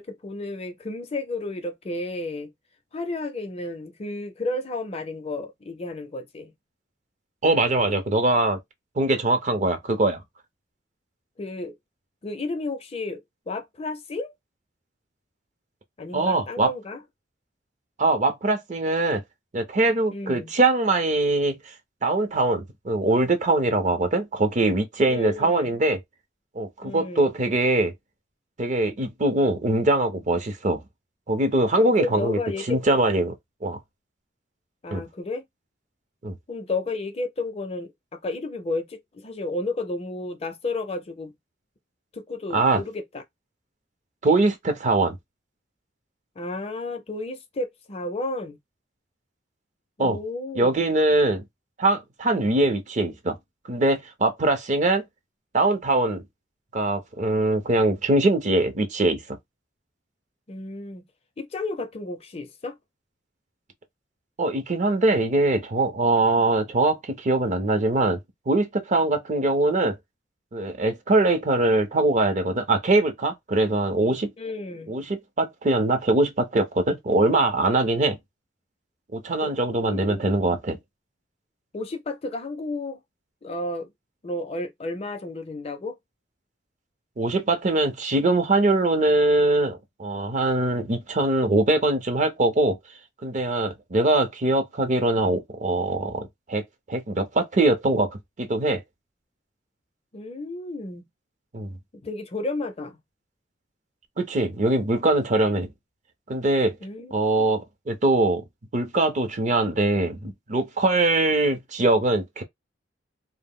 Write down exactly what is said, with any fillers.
이렇게 보는 왜 금색으로 이렇게 화려하게 있는 그 그런 사원 말인 거 얘기하는 거지. 어, 맞아, 맞아. 너가 본 게 정확한 거야. 그거야. 그, 그 이름이 혹시 와프라싱? 아닌가? 어, 딴 와, 건가? 아, 와프라싱은 이제 태국 그 음, 치앙마이 다운타운, 그 올드타운이라고 하거든? 거기에 위치해 있는 음, 사원인데, 어, 그것도 음. 되게, 되게 이쁘고 웅장하고 멋있어. 거기도 한국인 그럼 너가 관광객들 진짜 얘기했던, 많이 와. 응, 아, 그래? 응. 그럼 너가 얘기했던 거는 아까 이름이 뭐였지? 사실 언어가 너무 낯설어가지고 듣고도 아, 모르겠다. 도이스텝 사원. 아, 도이스텝 사원? 어, 오, 여기는 산, 산 위에 위치해 있어. 근데 와프라싱은 다운타운, 그러니까 음, 그냥 중심지에 위치해 있어. 음, 입장료 같은 거 혹시 있어? 어, 있긴 한데 이게 정, 어, 정확히 기억은 안 나지만 도이스텝 사원 같은 경우는 그 에스컬레이터를 타고 가야 되거든. 아, 케이블카? 그래서 한 오십, 음, 오십 바트였나? 백오십 바트였거든? 얼마 안 하긴 해. 오천 원 오, 정도만 내면 되는 것 같아. 오십 바트가 한국, 어, 로 얼, 얼마 정도 된다고? 오십 바트면 지금 환율로는 어, 한 이천오백 원쯤 할 거고, 근데 아, 내가 기억하기로는 어, 백, 백 몇 바트였던 것 같기도 해. 음, 음. 되게 저렴하다. 그치? 여기 물가는 저렴해. 근데 음, 어, 또 물가도 중요한데 로컬 지역은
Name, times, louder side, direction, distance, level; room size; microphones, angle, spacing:
voice 1, 0.0-2.5 2.9-6.5 11.4-11.8 12.2-14.3 16.0-17.0 20.1-20.5 25.1-25.7 26.8-27.3 31.8-33.0 34.8-35.4 36.5-41.3 42.1-43.2 46.4-48.6 50.0-50.9 60.5-61.0 61.4-62.8 74.4-75.0 79.4-79.5 79.8-80.2 81.7-83.0 83.4-83.9 84.2-86.0 100.1-101.0 101.9-103.0 106.8-107.5, left 2 dB, 35° left, 0.5 m, -32 dB
voice 2, 7.4-8.6 9.0-10.2 16.1-16.7 18.0-19.2 19.5-21.7 22.0-26.0 26.5-27.9 28.6-30.8 31.3-32.4 32.7-33.3 33.6-33.8 34.9-35.0 36.2-36.3 42.5-42.8 44.2-45.2 50.0-50.2 50.6-51.4 51.8-53.4 53.7-55.0 55.5-56.2 56.7-59.4 64.4-68.2 68.5-70.0 70.5-74.3 74.9-78.2 79.1-80.8 87.2-92.8 93.2-98.1 98.4-98.8 101.5-101.7 104.2-105.7 106.3-106.8 107.1-108.4 108.7-112.4, right 2 dB, 45° right, 0.6 m, -22 dB
2.1 x 2.0 x 3.5 m
head